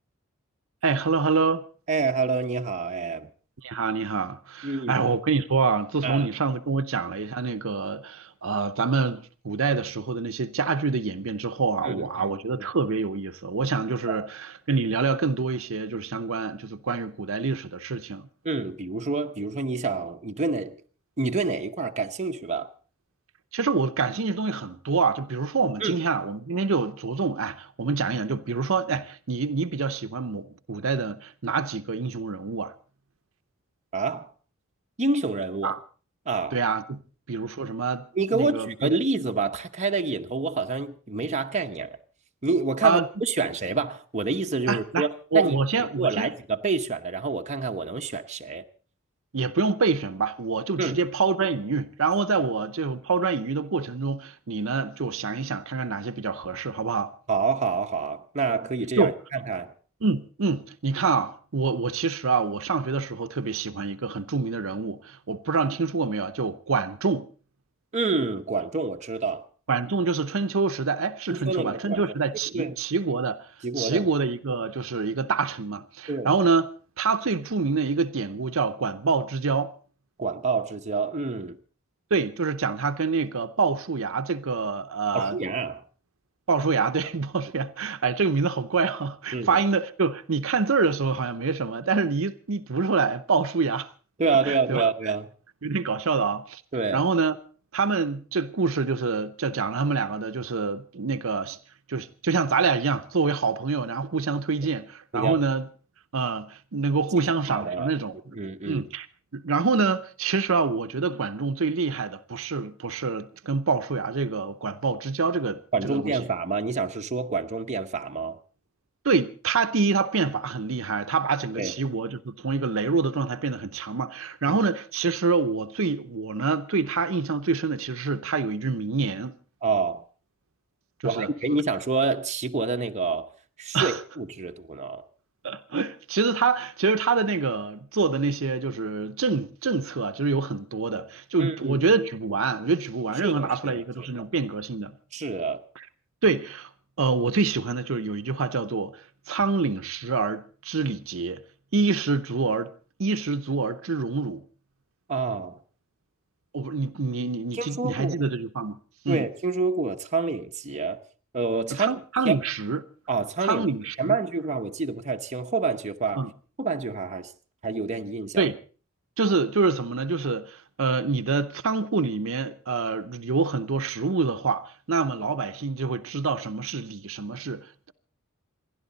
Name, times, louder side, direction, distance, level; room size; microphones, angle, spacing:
voice 1, 0.8-1.6 3.6-18.3 23.5-32.7 35.6-35.8 36.5-37.0 37.3-38.1 38.3-38.9 42.8-43.1 44.7-46.3 49.3-57.1 59.0-59.1 60.0-67.3 69.7-73.5 73.8-76.7 77.0-79.7 82.1-85.4 86.5-93.9 94.4-94.9 95.6-96.6 96.9-97.4 97.7-101.6 101.9-105.6 106.1-108.1 108.7-109.1 109.3-116.1 119.0-129.3 131.0-131.3 133.7-134.0 135.4-145.0 145.8-145.9 146.2-146.7 147.0-151.4 151.7-152.7 153.0-154.4 156.5-158.8 159.0-159.2 161.7-162.8 163.4-164.2 166.2-166.3 168.4-168.6 169.2-177.9, right 4 dB, 70° right, 0.8 m, -26 dB
voice 2, 1.9-3.3 4.6-5.0 6.0-6.3 11.8-12.6 14.1-14.3 18.4-20.7 21.2-22.7 25.8-26.0 33.9-34.3 35.0-35.8 36.3-36.6 38.1-42.0 42.4-45.5 46.0-48.6 50.8-51.0 52.4-52.5 57.3-59.7 67.9-69.5 71.3-72.0 72.5-72.7 73.6-74.1 76.1-76.3 80.2-81.6 85.1-85.8 89.3-89.6 94.2-95.3 96.7-97.0 105.1-105.4 107.2-107.9 108.3-108.8 115.7-118.4 121.5-121.7 124.5-124.6 129.6-130.0 131.0-133.3 133.6-135.0 141.4-141.8 143.2-144.3 145.1-145.6 155.1-155.6 157.5-158.3 159.1-161.0 161.3-161.9 162.2-162.4 163.1-163.6 164.0-166.2 166.6-167.3 167.6-168.5, right 4 dB, 35° right, 0.8 m, -27 dB
28.0 x 11.5 x 4.0 m
head